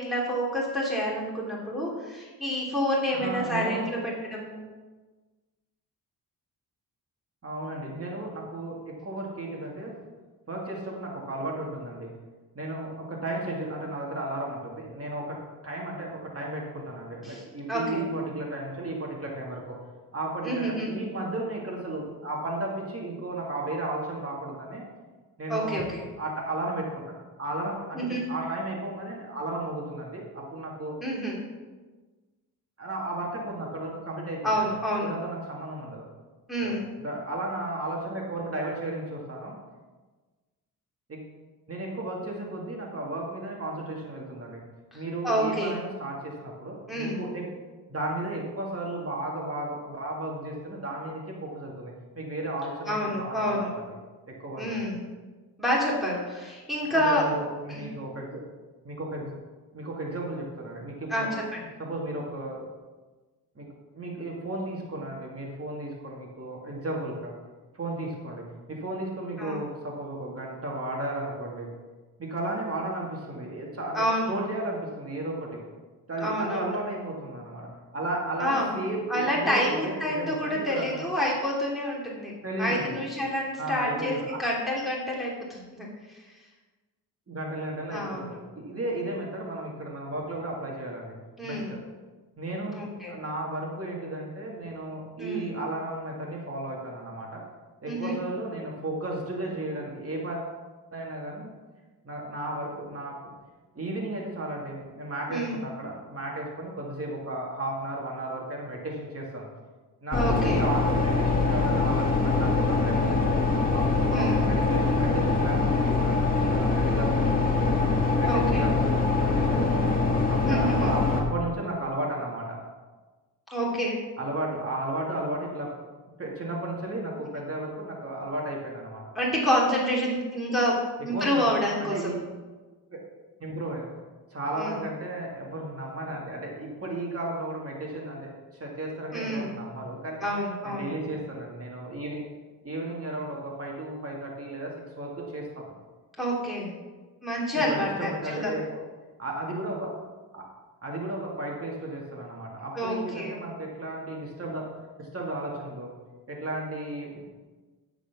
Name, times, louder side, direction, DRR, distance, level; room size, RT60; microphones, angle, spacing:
voice 1, 0.0-4.6 17.2-17.4 17.7-18.0 20.4-20.9 25.5-26.1 27.9-28.3 31.0-31.4 34.4-35.1 36.5-36.8 44.9-45.8 46.9-47.2 52.9-53.7 54.6-55.0 55.6-57.2 57.7-57.8 61.1-61.6 69.4-69.6 73.9-74.3 76.2-76.8 78.4-78.7 79.1-82.3 82.6-86.2 87.9-88.4 91.4-91.8 92.7-93.2 95.2-95.5 97.9-98.2 105.3-105.6 110.1-110.6 114.1-114.5 118.2-118.7 120.4-120.9 123.5-124.0 129.1-132.1 134.6-134.8 139.1-139.6 140.2-140.9 146.2-146.7 147.2-148.5 152.7-153.4, equal, ahead, -5 dB, 3.0 m, -28 dB
voice 2, 3.1-3.9 7.4-9.9 10.5-12.1 12.5-15.4 15.6-19.8 20.1-24.8 25.4-25.9 26.1-31.0 32.8-34.7 35.0-36.0 36.6-39.6 41.1-41.2 41.7-44.6 44.9-47.4 47.9-54.0 54.3-54.7 56.8-58.4 58.8-59.3 59.7-61.4 61.8-62.7 63.6-63.7 63.9-67.3 67.7-71.7 72.2-75.6 76.1-81.1 82.4-83.0 83.6-84.4 87.3-91.1 91.4-91.8 92.4-97.4 97.8-100.4 100.9-101.5 102.0-103.3 103.7-109.5 110.0-113.4 113.7-117.7 118.2-119.7 120.3-122.6 124.2-125.7 126.2-129.0 131.1-132.2 133.4-133.9 134.3-140.3 140.6-142.2 142.6-145.7 147.5-148.8 149.2-150.0 150.3-150.4 150.8-154.7 155.0-155.9 156.3-157.4, right 2 dB, 35° right, -2 dB, 2.5 m, -34 dB
sound 1, 110.1-121.2, left 3 dB, 20° left, 2.4 m, -24 dB
13.0 x 5.0 x 6.1 m, 1.3 s
cardioid pair, 85°, 39 cm